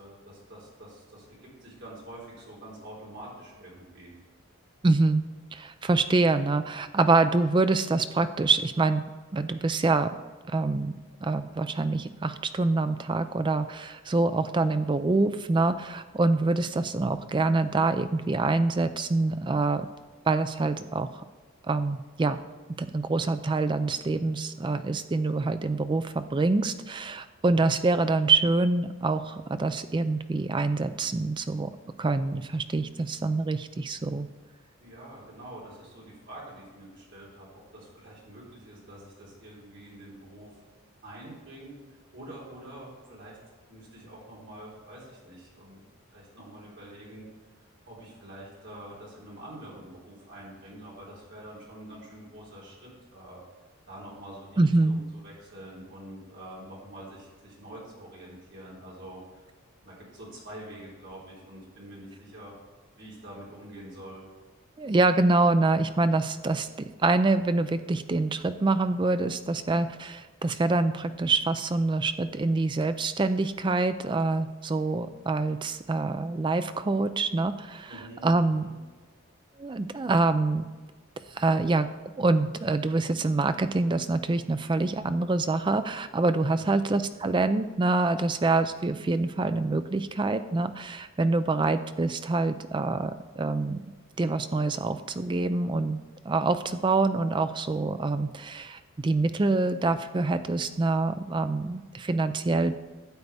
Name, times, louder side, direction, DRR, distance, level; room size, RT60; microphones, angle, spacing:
voice 1, 0.0-4.1 34.8-40.6 41.0-43.4 43.7-47.3 47.6-53.4 53.9-59.5 59.8-62.5 63.0-64.3 77.9-78.7 86.5-86.9, right 1 dB, 55° right, -5 dB, 3.7 m, -46 dB
voice 2, 4.8-5.2 5.5-9.0 9.3-10.1 10.5-10.9 11.2-19.9 20.3-21.2 21.6-22.4 22.8-31.7 32.0-34.3 54.6-55.0 64.8-66.7 67.0-77.9 78.2-78.7 79.6-80.7 81.3-81.9 82.2-93.8 94.2-96.0 96.2-102.7, right 3 dB, 20° right, 11 dB, 0.3 m, -26 dB
12.5 x 8.3 x 3.4 m, 1.3 s
head